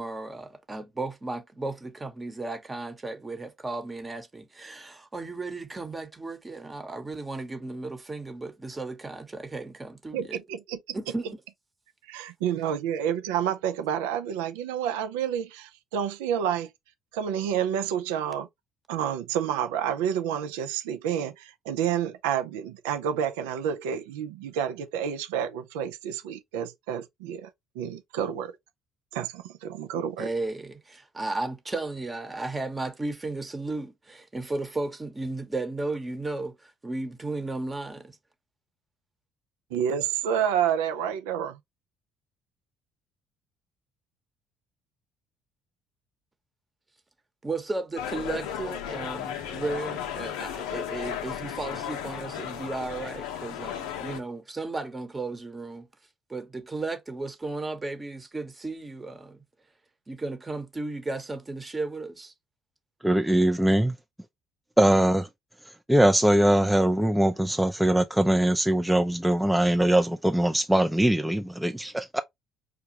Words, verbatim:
or uh, uh, both my both of the companies that I contract with have called me and asked me, "Are you ready to come back to work yet?" And I, I really want to give them the middle finger, but this other contract hadn't come through yet. You know, yeah, every time I think about it, I'd be like, you know what? I really don't feel like coming in here and mess with y'all um, tomorrow. I really want to just sleep in. And then I I go back and I look at you. You got to get the H V A C replaced this week. That's that's yeah. You go to work. That's what I'm gonna do. I'm gonna go to work. Hey, I, I'm telling you, I, I had my three finger salute, and for the folks you, that know, you know, read between them lines. Yes, sir. That right there. What's up, the collective? Um, Ray, uh, if, if you fall asleep on us, it'll be all right, because uh, you know somebody gonna close the room. But the collective, what's going on, baby? It's good to see you. Uh, you gonna come through? You got something to share with us? Good evening. Uh, yeah, I saw y'all had a room open, so I figured I'd come in here and see what y'all was doing. I didn't know y'all was gonna put me on the spot immediately, but it,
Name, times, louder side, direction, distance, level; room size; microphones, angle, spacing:
voice 1, 0.0-10.4 10.9-11.3 30.2-38.2 47.4-55.9 56.3-59.4 60.1-62.3, right 2 dB, 25° right, 1.0 m, -34 dB
voice 2, 10.1-11.0 12.1-16.7 17.1-18.5 18.9-27.5 27.8-28.5 29.1-30.3 39.7-41.6, right 9 dB, 85° right, 0.4 m, -29 dB
sound 1, 48.0-54.2, left 9 dB, 80° left, 0.6 m, -35 dB
voice 3, 63.0-63.9 64.8-65.3 65.9-72.2, right 1 dB, 5° right, 0.4 m, -22 dB
4.8 x 2.2 x 2.8 m
hypercardioid pair, 60°, 0 cm